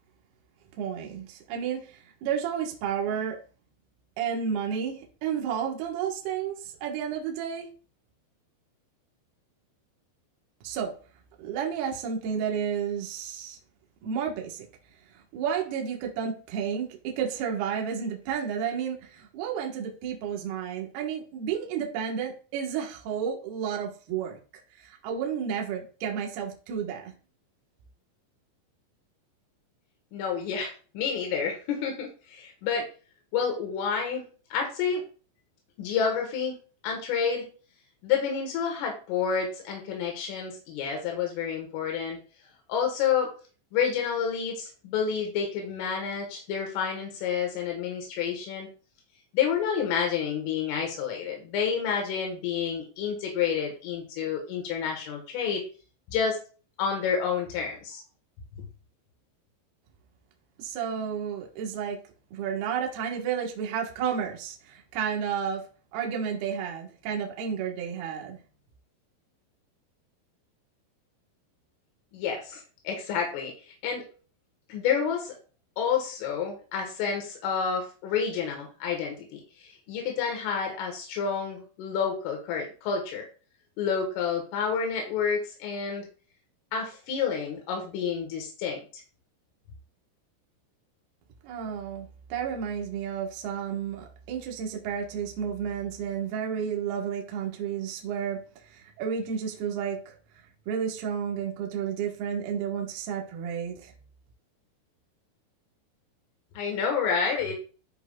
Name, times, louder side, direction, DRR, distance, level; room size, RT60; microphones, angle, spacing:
voice 1, 0.8-3.4 4.2-7.7 10.6-10.9 11.4-13.6 14.0-14.7 15.1-24.4 24.7-27.1 60.6-62.0 62.3-65.7 65.9-68.4 91.4-103.9, right 7 dB, 65° right, 0 dB, 3.1 m, -31 dB
voice 2, 30.1-32.9 33.3-34.2 34.5-35.0 35.8-36.6 36.8-37.5 38.0-42.2 42.7-43.3 43.7-48.7 49.3-55.6 56.1-56.4 56.8-58.0 72.1-73.5 73.8-74.1 74.7-75.4 75.8-83.2 83.8-86.1 86.7-88.8 106.6-107.5, left 6 dB, 85° left, 2 dB, 4.1 m, -29 dB
13.5 x 5.4 x 2.4 m, 0.37 s
omnidirectional pair, 5.6 m